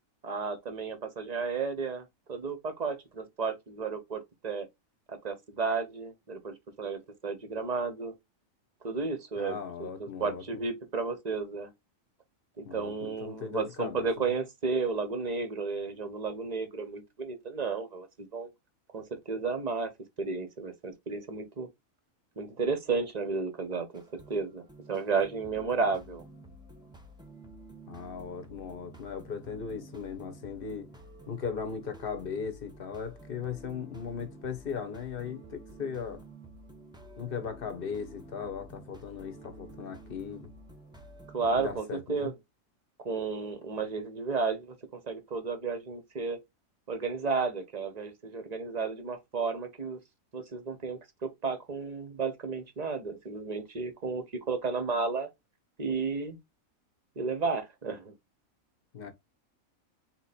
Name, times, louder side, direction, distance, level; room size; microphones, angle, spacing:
voice 1, 0.2-4.7 5.1-8.1 8.8-11.7 12.6-18.5 18.9-19.9 20.2-21.7 22.4-26.2 41.3-42.3 43.0-46.4 46.9-50.0 50.3-55.3 55.8-56.4 57.2-58.1, right 4 dB, 35° right, 0.7 m, -33 dB
voice 2, 9.4-10.6 12.6-14.3 27.9-30.9 31.3-36.2 37.2-40.5 41.6-42.3 58.9-59.1, left 6 dB, 45° left, 0.9 m, -38 dB
sound 1, 23.9-41.8, right 1 dB, 5° right, 0.6 m, -50 dB
3.8 x 3.0 x 4.1 m
omnidirectional pair, 1.5 m